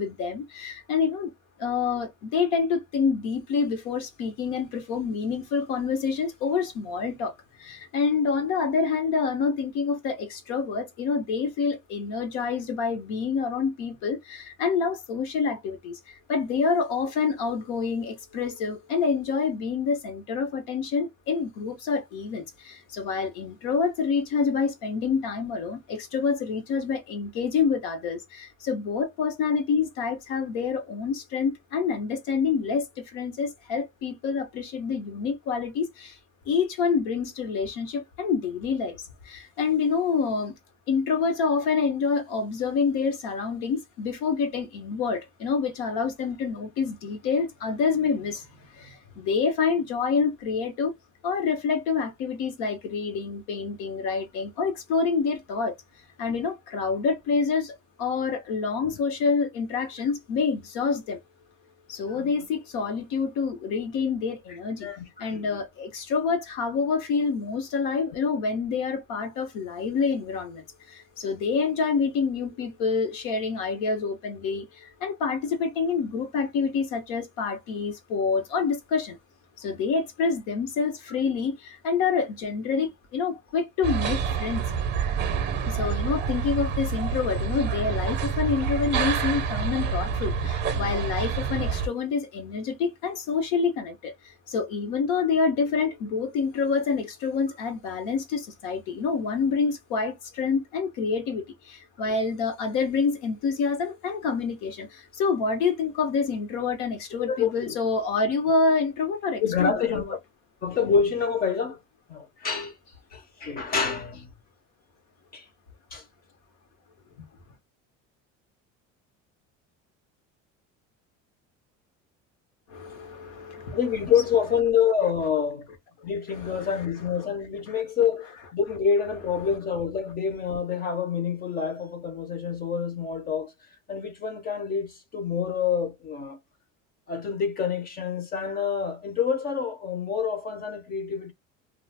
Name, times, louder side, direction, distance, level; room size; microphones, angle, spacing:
voice 1, 0.0-1.3 1.6-36.2 36.5-40.5 40.9-50.9 51.2-55.7 56.2-61.2 61.9-64.9 65.2-79.2 79.6-84.6 85.7-110.2 122.7-124.5 126.3-127.3 127.6-127.8 128.2-128.4 128.7-129.6, left 5 dB, 70° left, 1.1 m, -27 dB
voice 2, 64.8-65.4 107.2-107.7 109.4-110.2 110.6-111.8 112.1-112.7 113.1-114.3 115.3-115.5 115.9-116.0 123.7-125.7 126.0-133.5 133.9-136.4 137.1-141.3, left 7 dB, 30° left, 0.6 m, -27 dB
sound 1, 83.8-91.9, right 6 dB, 35° right, 0.6 m, -27 dB
2.4 x 2.3 x 3.3 m
cardioid pair, 150°, 31 cm